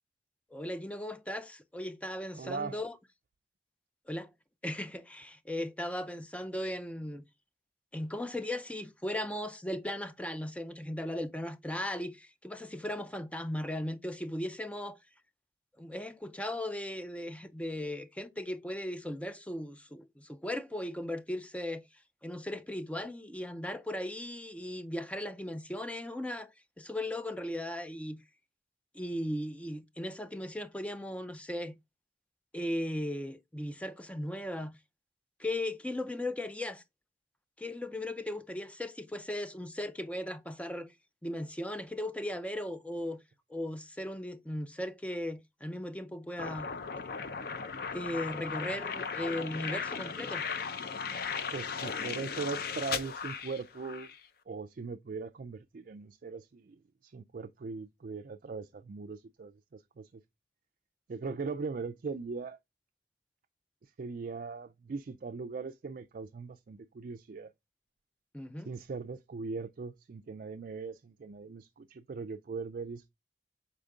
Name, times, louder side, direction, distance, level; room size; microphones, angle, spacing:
voice 1, 0.5-3.0 4.1-4.3 4.6-7.2 7.9-15.0 15.8-21.8 22.2-26.5 26.8-28.2 28.9-31.8 32.5-34.7 35.4-36.8 37.6-40.9 41.2-43.2 43.5-46.7 47.9-50.4 68.3-68.7, left 1 dB, 10° left, 0.5 m, -37 dB
voice 2, 2.4-2.8 51.5-54.1 54.5-60.2 61.1-62.6 63.8-67.5 68.6-73.1, right 4 dB, 50° right, 0.4 m, -40 dB
sound 1, 46.4-54.2, left 6 dB, 60° left, 0.6 m, -37 dB
6.6 x 4.3 x 3.6 m
head